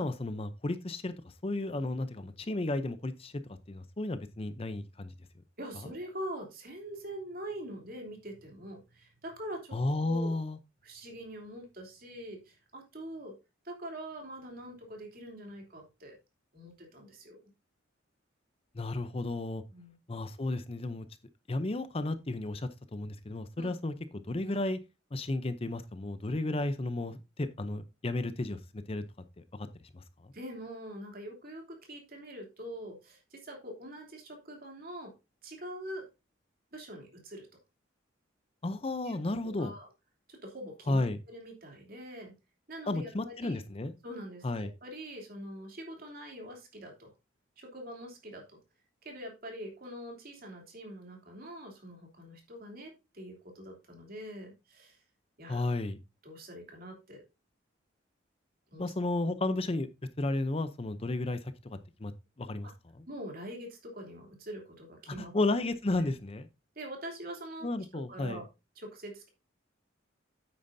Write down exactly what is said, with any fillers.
はその、まあ、孤立してるとか、そういう、あの、なんていうか、もうチーム以外でも孤立してるとかっていうのは、そういうのは別にない感じですよいや、そか？れが全然ないので、見てても。だからちょあっとあ。不思議に思ったし、あと、だからまだなんとかできるんじゃないかって思ってたんですよ。なるほど。うん。まあ、そうですね。でもちょっとやめようかなっていう風におっしゃってたと思うんですけども、それはその結構どれぐらい、ま、真剣と言いますか、もうどれぐらいそのもう、てあの、やめる手順を進めてるとかって分かったりしますか？でも、なんかよくよく聞いてみると、実はこう同じ職場の違う部署に移ると。いああ、うこなるほど。とが、ちょっとほぼ決まっはい。てるみたいで、なのあ、もでやっう決まってるんですぱりね。そうなんです。やっはい。ぱりその仕事内容は好きだと、職場も好きだと。けどやっぱりこの小さなチームの中のその他の人がねっていうことだったので、いや、はい。どうしたらいいかなって思ま、その他の部署に移られるのは、そのどれぐらい先とかって決ま分かりますあ、か？もう来月とかには移ることが決まあ、っもう来月なんですね。で、私はそのなると、部署かはい。ら直接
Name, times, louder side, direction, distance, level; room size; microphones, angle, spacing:
voice 1, 0.0-5.1 9.7-10.6 18.7-19.6 20.1-21.1 21.5-24.8 25.1-29.0 29.4-29.7 29.9-30.3 38.6-39.7 40.9-41.2 42.9-43.9 44.4-44.7 55.5-56.0 58.8-59.9 60.2-62.1 62.4-62.7 63.0-63.1 65.1-66.5 67.6-68.4, left 2 dB, 30° left, 0.6 m, -33 dB
voice 2, 5.6-10.3 10.8-13.3 13.6-16.2 16.5-17.4 19.7-19.9 23.6-23.7 30.3-35.1 35.4-36.1 36.7-37.5 39.0-39.2 39.6-39.9 40.3-42.3 42.7-43.6 44.0-47.1 47.6-48.6 49.0-55.0 55.4-55.7 56.2-57.2 58.7-58.8 62.6-62.7 63.1-65.3 66.7-68.4 68.8-69.3, equal, 50° right, 3.1 m, -44 dB
9.3 x 8.8 x 2.7 m
head